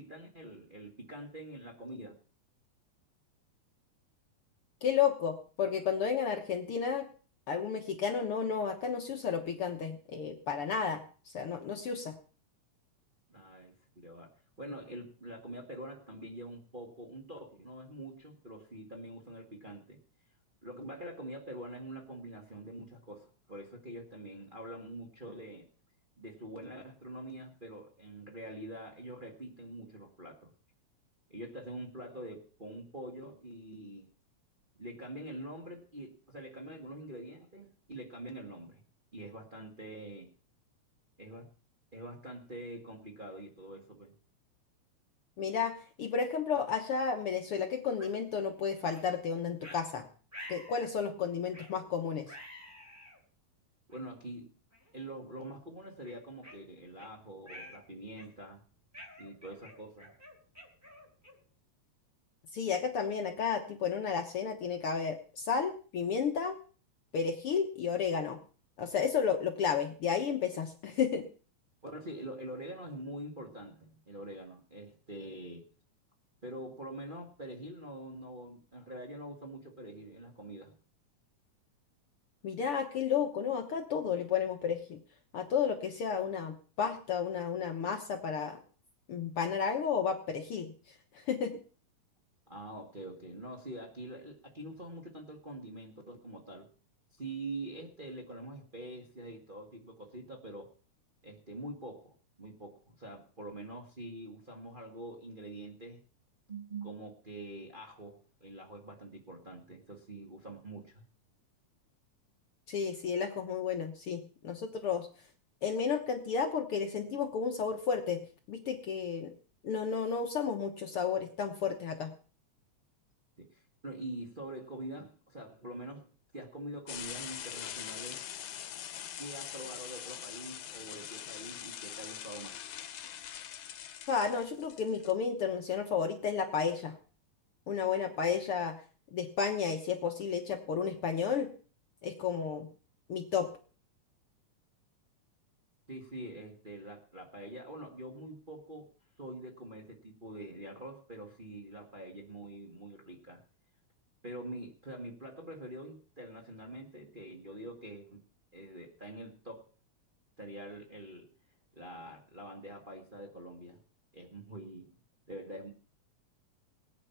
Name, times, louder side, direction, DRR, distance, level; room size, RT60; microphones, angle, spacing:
voice 1, 0.0-2.1 13.3-14.3 14.6-20.0 20.6-25.7 26.2-30.5 31.3-34.1 34.8-38.8 39.1-40.3 41.2-41.5 41.9-44.1 53.9-54.5 54.9-58.6 59.2-60.2 71.8-75.6 76.4-80.8 92.5-96.7 97.2-100.7 101.2-106.0 106.5-111.0 123.5-126.1 126.3-128.3 129.2-132.6 145.9-148.9 149.2-153.4 154.2-158.2 158.5-159.7 160.4-161.3 161.7-163.8 164.1-164.9 165.3-165.7, right 1 dB, 20° right, 0 dB, 1.6 m, -45 dB
voice 2, 4.8-7.1 7.5-12.1 45.4-50.0 50.5-52.3 62.5-66.5 67.1-68.4 68.8-71.3 82.4-85.0 85.3-88.6 89.1-90.7 91.1-91.6 112.7-115.1 115.6-118.2 118.5-119.3 119.6-122.1 134.1-136.9 137.7-138.8 139.1-141.5 142.0-142.7 143.1-143.5, left 6 dB, 60° left, 5 dB, 1.7 m, -32 dB
sound 1, 48.0-48.1 48.9-49.1 49.6-49.8 50.3-50.9 51.5-51.8 52.3-53.2 53.9-54.0 54.7-54.9 55.4-55.5 56.0-57.1 57.5-57.8 58.2-58.5 58.9-61.5, left 1 dB, 5° right, 2.9 m, -50 dB
sound 2, 126.9-135.1, left 10 dB, 80° left, 2.2 m, -43 dB
19.0 x 9.2 x 5.8 m, 0.40 s
omnidirectional pair, 3.5 m